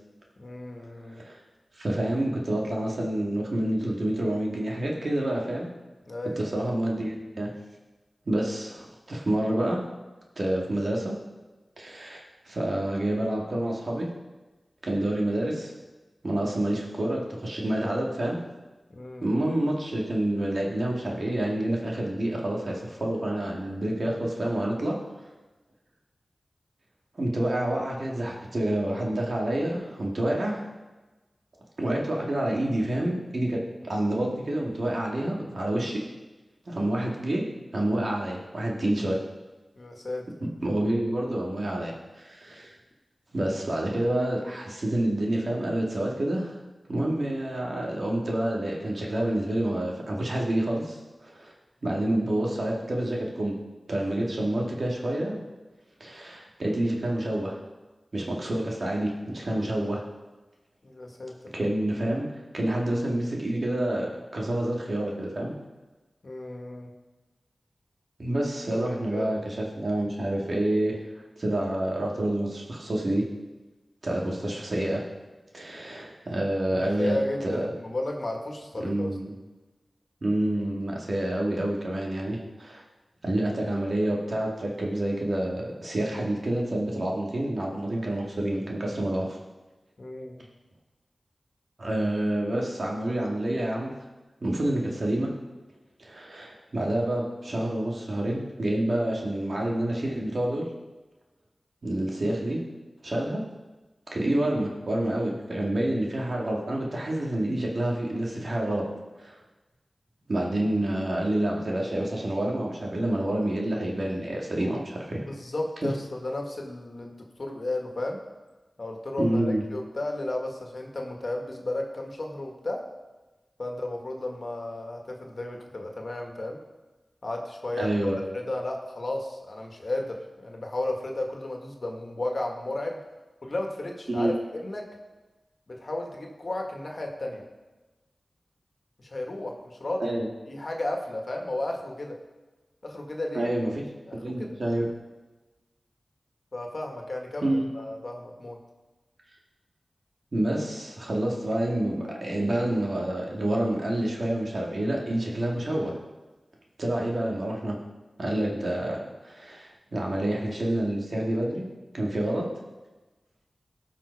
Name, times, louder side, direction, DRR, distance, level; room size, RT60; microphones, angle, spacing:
voice 1, 0.4-1.3 6.1-6.4 18.9-19.3 36.9-37.1 39.8-40.2 51.9-52.3 60.8-61.5 66.2-66.9 68.7-69.4 76.7-79.1 90.0-90.4 114.6-114.8 115.2-118.2 118.8-122.8 123.6-126.6 127.2-133.0 133.4-134.3 134.6-134.9 135.7-137.4 139.0-140.2 140.5-142.2 142.8-143.5 144.1-144.6 146.5-148.6, left 1 dB, 55° left, 1 dB, 1.8 m, -34 dB
voice 2, 1.1-1.4 1.8-5.7 6.4-7.5 8.3-9.8 10.4-11.1 11.8-14.1 14.8-15.7 16.2-18.4 19.2-25.0 27.1-30.6 31.8-36.0 36.6-37.4 37.7-39.2 40.4-42.7 43.3-46.5 46.9-51.5 51.8-53.6 53.9-55.4 56.0-57.5 58.1-60.0 61.5-65.5 68.2-73.3 74.0-75.0 75.5-77.7 78.8-79.3 80.2-82.8 83.2-89.4 91.8-93.9 94.4-95.3 96.0-100.6 101.8-102.6 103.0-103.4 104.1-108.8 109.2-109.3 110.3-115.2 115.8-115.9 119.2-119.6 127.8-128.2 134.1-134.3 140.0-140.3 143.3-143.7 144.1-144.9 147.4-147.7 150.3-156.0 156.8-157.8 158.2-161.7 161.9-162.5, right 1 dB, 60° right, -2 dB, 2.5 m, -28 dB
17.5 x 5.9 x 4.8 m, 1.2 s
wide cardioid pair, 65°, 0 cm